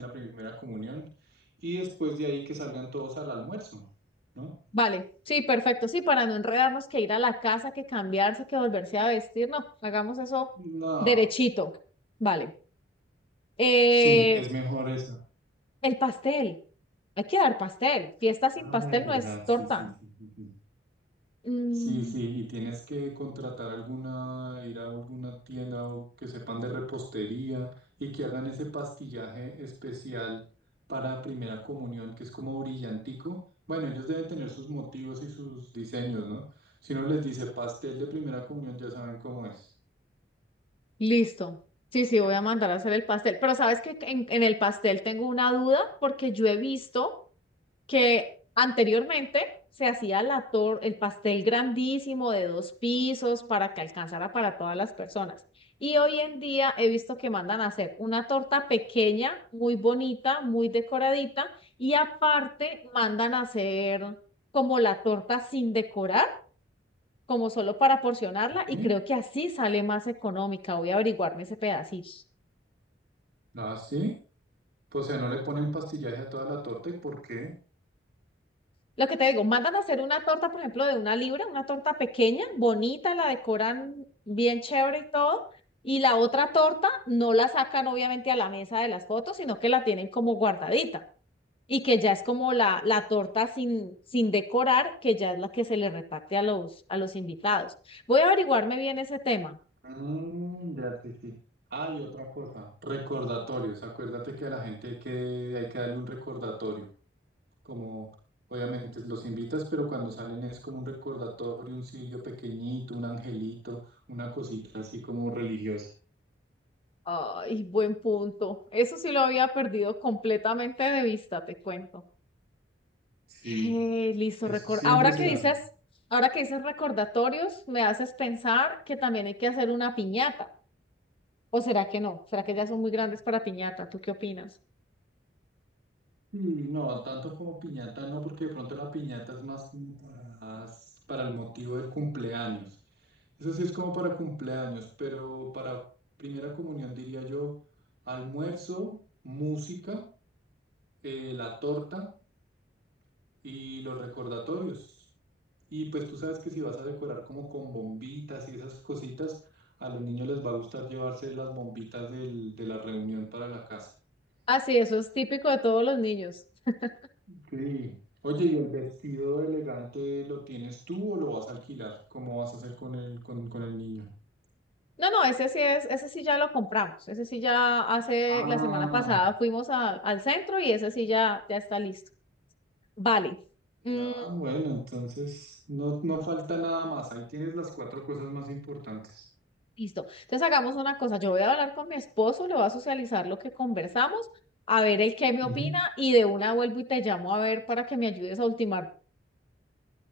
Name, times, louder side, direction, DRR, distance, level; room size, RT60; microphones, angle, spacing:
voice 1, 0.0-3.9 4.4-4.6 10.6-11.2 13.9-15.2 18.6-19.9 20.2-20.5 21.7-27.7 28.0-30.4 30.9-33.4 33.7-39.7 68.7-69.0 73.5-74.2 74.9-77.5 99.8-101.4 101.7-106.9 107.6-108.1 108.5-115.9 123.3-123.8 124.4-125.5 136.3-142.8 143.4-145.8 146.2-147.5 148.1-149.0 149.2-150.1 151.0-152.1 153.4-154.9 155.7-163.9 167.3-168.0 168.2-174.1 178.3-179.2 183.9-189.2 195.4-195.7, right 1 dB, 60° right, -2 dB, 3.5 m, -35 dB
voice 2, 4.7-10.5 11.0-11.7 12.2-12.5 13.6-14.4 15.8-16.6 17.2-19.9 21.4-22.1 41.0-41.6 41.9-47.1 47.9-48.3 48.6-49.5 49.8-55.4 55.8-61.5 61.8-64.1 64.5-66.3 67.3-72.2 79.0-85.4 85.8-91.0 91.7-99.6 117.1-122.0 123.4-125.6 126.1-130.5 131.5-134.5 164.5-166.3 166.7-166.9 175.0-182.0 183.0-183.4 183.8-184.3 189.8-194.2 194.7-198.9, left 2 dB, 30° left, 8 dB, 1.6 m, -27 dB
23.5 x 11.0 x 2.8 m, 0.37 s
head